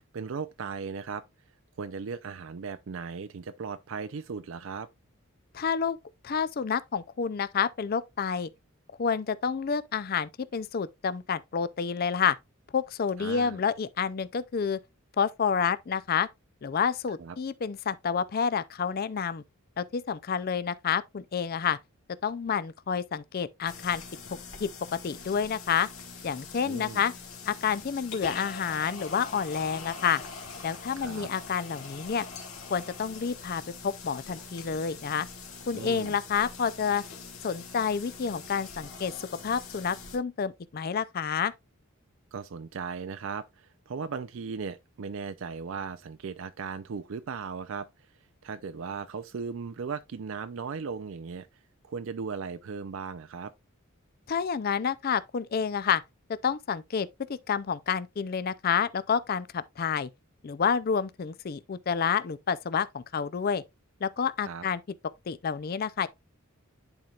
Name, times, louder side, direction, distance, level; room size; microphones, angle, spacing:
voice 1, 0.1-1.2 1.8-4.9 13.2-13.6 17.2-17.4 26.6-27.0 31.0-31.3 35.7-36.2 42.3-47.9 48.4-51.5 51.8-53.5 64.5-64.6, right 5 dB, 65° right, 0.4 m, -37 dB
voice 2, 5.5-6.0 6.2-8.5 9.0-12.4 12.7-14.8 15.2-16.3 16.6-19.4 19.8-21.8 22.2-24.0 24.3-24.7 25.0-25.9 26.2-27.1 27.5-30.2 30.6-32.2 32.7-35.3 35.7-37.0 37.4-41.5 54.3-56.0 56.4-60.1 60.4-63.6 64.0-64.8 65.3-66.1, left 6 dB, 45° left, 0.4 m, -29 dB
sound 1, 23.7-40.2, left 4 dB, 85° left, 2.2 m, -43 dB
10.5 x 4.3 x 2.4 m
head